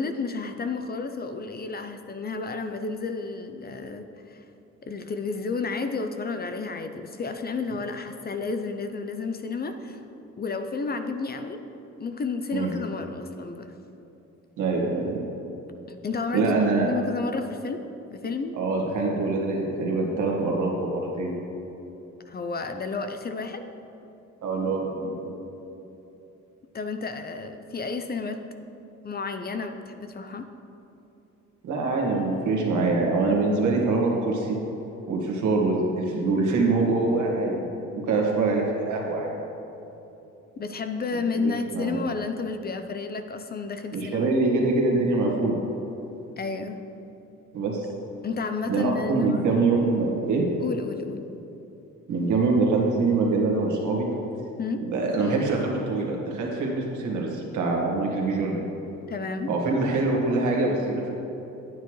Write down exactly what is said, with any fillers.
مش ههتم خالص واقول ايه، لا هستناها بقى لما تنزل التلفزيون عادي واتفرج عليها عادي. بس في افلام اللي هو لا حاسه لازم لازم لازم سينما، ولو فيلم عجبني قوي ممكن سينما كذا مره اصلا بقى. ايوه انت عمرك لا سينما كذا انا مره في الفيلم في فيلم اه دخلت ولاد رزق تقريبا ثلاث مرات او مرتين. هو ده اللي هو اخر واحد؟ اه اللي هو طب انت في اي سينمات معينه بتحب تروحها؟ لا عادي ما بيفرقش معايا يعني. هو انا بالنسبه لي طالما الكرسي والفشار والتلف- والفيلم هو هو عادي، ممكن اتفرج عليه في القهوه عادي. بتحب ميد نايت سينما ولا انت مش بيبقى فارق لك اصلا داخل مش سينما؟ فارق لي، كده كده الدنيا مقفوله. ايوه. بس انت عامه ده اصلا من كام يوم ايه قول قول قول. من كام يوم دخلت سينما كده انا واصحابي. هم؟ بقى انا ما بحبش الافلام الطويله، دخلت فيلم اسمه سينرز بتاع مايكل بي جوردن. تمام. هو فيلم حلو وكل حاجه، بس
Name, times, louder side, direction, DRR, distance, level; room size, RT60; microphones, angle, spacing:
voice 1, 0.0-4.4 4.8-10.0 10.4-11.6 12.0-13.7 16.0-16.5 16.8-17.8 18.1-18.6 22.3-23.7 26.7-28.5 29.0-30.5 40.6-44.3 46.4-46.9 48.2-49.5 50.6-51.2 54.6-54.9 59.1-59.5, left 4 dB, 30° left, 8 dB, 0.5 m, -31 dB
voice 2, 14.6-15.2 16.3-16.9 18.5-21.3 24.4-25.3 31.6-34.6 35.1-39.3 41.1-42.0 43.9-45.6 47.5-47.9 48.7-50.5 52.1-54.1 54.9-58.6 59.5-61.1, right 3 dB, 75° right, -1 dB, 1.8 m, -24 dB
9.4 x 9.2 x 3.2 m, 3.0 s
cardioid pair, 90°, 30 cm